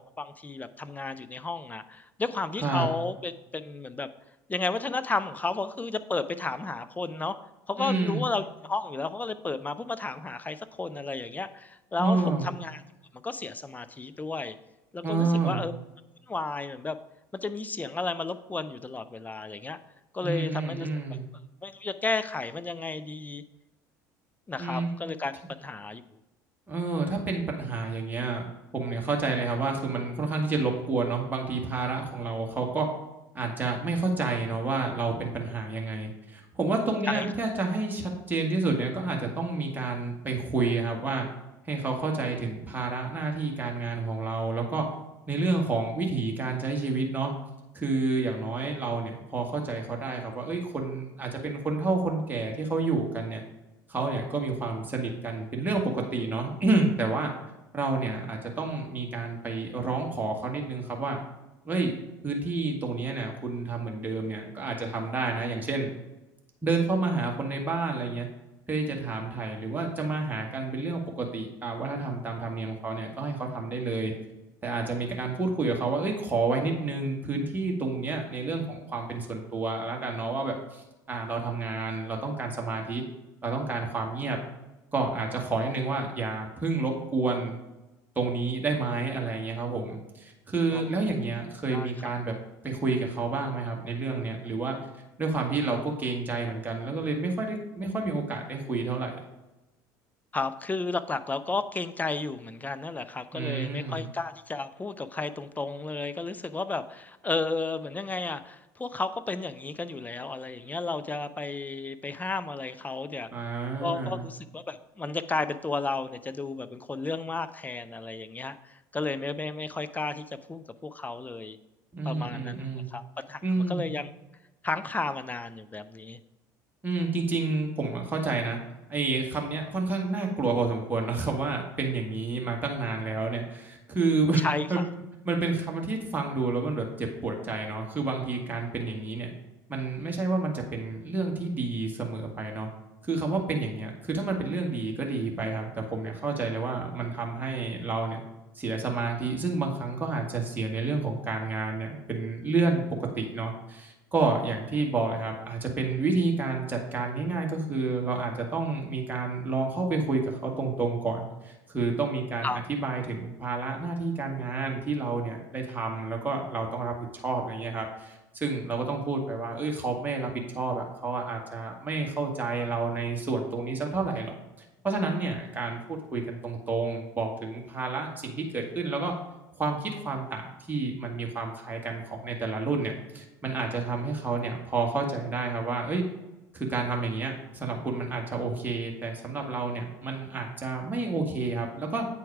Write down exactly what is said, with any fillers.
บางทีแบบทำงานอยู่ในห้องอะ ด้วยความที่เขาอา เป็น เป็นเหมือนแบบ ยังไง วัฒนธรรมของเขา เขาคือจะเปิดไปถามหาคนเนาะ เขาอืก็รู้ว่าเราม อยู่ในห้องอยู่แล้ว เขาก็เลยเปิดมาเพื่อมาถามหาใครสักคน อะไรอย่างเงี้ย แลอ้วผมทำ งาอ นอยู่ มันก็เสียสมาธิด้วย แล้วก็รู้สึกว่า เออ อ มันวุ่นวาย เหมือนแบบมันจะมีเสียงอะไรมารบกวนอยู่ตลอดเวลา อย่างเงี้ย ก็อืเลยทำให้รู้สึกม แบบ เออ ๆ ไม่รู้จะแก้ไขมันยังไงดี นะอืครับ ก็เลยกลายเป็นปัญม หาอยู่ เออ ถ้าเป็นปัญหาอย่างเงี้ย ผมเนี่ยเข้าใจเลยครับว่า คือมันค่อนข้างที่จะรบกวนเนาะ บางทีภาระของเราเขาก็อาจจะไม่เข้าใจเนาะว่า เราเป็นปัญหายังไง ผมว่าตรงใเชนี้ย ถ้าครับ จะให้ชัดเจนที่สุดเนี่ย ก็อาจจะต้องมีการไปคุยอะครับว่า ให้เขาเข้าใจถึงภาระหน้าที่การงานของเรา แล้วก็ในเรื่องของวิถีการใช้ชีวิตเนาะ คืออย่างน้อยเราเนี่ยพอเข้าใจเขาได้ครับว่า เฮ้ย คน อาจจะเป็นคนเฒ่าคนแก่ที่เขาอยู่กันเนี่ย เขาเนี่ยก็มีความสนิทกันเป็นเรื่องปกติเนาะ แต่ว่าเราเนี่ยอาจจะต้องมีการไปร้องขอเขานิดหนึ่งครับว่า เฮ้ย พื้นที่ตรงเนี้ยเนี่ยคุณทำเหมือนเดิมเนี่ย ก็อาจจะทำได้นะ อย่างเช่น เดินเข้ามาหาคนในบ้าน อะไรเงี้ย เพื่อที่จะถามไถ่ หรือว่าจะมาหากันเป็นเรื่องปกติ ตามวัฒนธรรม ตามธรรมเนียมของเขาเนี่ย ก็ให้เขาทำได้เลย แต่อาจจะมีการพูดคุยกับเขาว่า เฮ้ย ขอไว้นิดหนึ่ง พื้นที่ตรงเนี้ยในเรื่องของความเป็นส่วนตัวแล้วกันเนาะว่าแบบ อ่า เราทำงาน เราต้องการสมาธิ เราต้องการความเงียบ ก็อาจจะขอนิดหนึ่งว่า อย่าเพิ่งรบกวนตรงนี้ได้ไหม อะไรเงี้ยครับผม คืออ๋อ แล้วอย่างเงี้ยเคไยมีกด้ครัาบ รแบบไปคุยกับเขาบ้างไหมครับในเรื่องเนี้ย หรือว่าด้วยความที่เราก็เกรงใจเหมือนกัน แล้วก็เลยไม่ค่อยได้ ไม่ค่อยมีโอกาสได้คุยเท่าไร? ครับ คือหลัก ๆ เราก็เกรงใจอยู่เหมือนกันนั่นแหละครับ อืก็เลยไม่ค่อยกม ล้าที่จะพูดกับใครตรง ๆ เลย ก็รู้สึกว่าแบบ เออ เหมือนยังไงอะ พวกเขาก็เป็นอย่างงี้กันอยู่แล้ว อะไรอย่างเงี้ย เราจะไป ไปห้ามอะไรเขาเนี่ย อก็ ก็รู้า สึกว่าแบบมันจะกลายเป็นตัวเราเนี่ยจะดูแบบเป็นคนเรื่องมากแทน อะไรอย่างเงี้ย ก็เลยไม่ ไม่ ไม่ค่อยกล้าที่จะพูดกับพวกเขาเลย อืประมาณนั้นนม ะครับ ปัญหาๆ ๆ อืม มันก็เลยยังค้างคามานานอยู่แบบนี้ อืม จริง ๆ ผมอะเข้าใจนะ ไอ้คำเนี้ยค่อนข้างน่ากลัวพอสมควร นะ คำว่าเป็นอย่างงี้มาตั้งนานแล้วเนี่ย คือ ใช่มคัน รับ มันเป็นคำที่ฟังดูแล้วมันแบบเจ็บปวดใจเนาะ คือบางทีการเป็นอย่างงี้เนี่ย มันไม่ใช่ว่ามันจะเป็นเรื่องที่ดีเสมอไปเนาะ คือคำว่าเป็นอย่างเงี้ย คือถ้ามันเป็นเรื่องดีก็ดีไปครับ แต่ผมเนี่ยเข้าใจเลยว่า มันทำให้เราเนี่ยเสียสมาธิ ซึ่งบางครั้งก็อาจจะเสียในเรื่องของการงานเนี่ยเป็นเรื่องปกติเนาะ ก็อย่างที่บอกเลยครับ อาจจะเป็นวิธีการจัดการง่าย ๆ ก็คือเราอาจจะต้องมีการลองเข้าไปคุยกับเขาตรง ๆ ก่อน คือต้องมีการครับ อธิบายถึงภาระหน้าที่การงานที่เราเนี่ยได้ทำ แล้วก็เราต้องรับผิดชอบ อย่างเงี้ยครับ ซึ่งเราก็ต้องพูดไปว่า เฮ้ย เขาไม่รับผิดชอบอะ เขาอะอาจจะไม่เข้าใจเราในส่วนตรงนี้สักเท่าไรหรอก เพราะฉะนั้นเนี่ยการพูดคุยกันตรง ๆ บอกถึงภาระสิ่งที่เกิดขึ้น แล้วก็ความคิดความต่างที่มันมีความคล้ายกันของในแต่ละรุ่นเนี่ย มันอาจจะทำให้เขาเนี่ยพอเข้าใจได้ครับว่า เฮ้ย คือการทำอย่างเงี้ยสำหรับคุณมันอาจจะโอเค แต่สำหรับเราเนี่ยมันอาจจะไม่โอเคครับ แล้วก็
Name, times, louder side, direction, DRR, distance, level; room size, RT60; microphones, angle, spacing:
voice 1, 0.2-4.1 4.5-7.4 7.7-12.8 13.2-14.6 14.9-15.7 16.3-17.0 17.4-19.8 20.1-20.9 21.6-23.4 24.5-25.3 25.6-26.0 37.1-37.3 90.7-90.8 91.7-91.9 100.3-113.3 113.8-121.6 122.1-123.0 123.3-123.4 123.7-124.1 124.6-126.2 134.4-134.7 162.4-162.6, left 3 dB, 15° left, 12 dB, 0.5 m, -33 dB
voice 2, 7.8-8.2 12.0-12.4 15.0-15.6 20.2-21.2 24.6-24.9 26.7-28.4 28.7-32.9 33.3-41.3 41.6-44.9 45.3-47.3 47.7-53.4 53.9-57.3 57.7-61.2 61.6-61.9 62.2-65.9 66.6-68.3 68.7-74.1 74.6-83.0 83.4-84.4 84.9-87.6 88.1-92.3 92.6-94.8 95.2-99.2 103.3-104.0 113.3-114.2 121.9-122.9 123.4-123.9 126.8-128.6 128.9-134.4 134.7-134.8 135.2-139.3 139.7-142.7 143.0-148.2 148.5-174.3 174.8-179.1 179.6-186.0 186.5-192.1, right 3 dB, 15° right, 0 dB, 1.8 m, -29 dB
8.4 x 4.5 x 4.8 m, 1.0 s
hypercardioid pair, 70°, 10 cm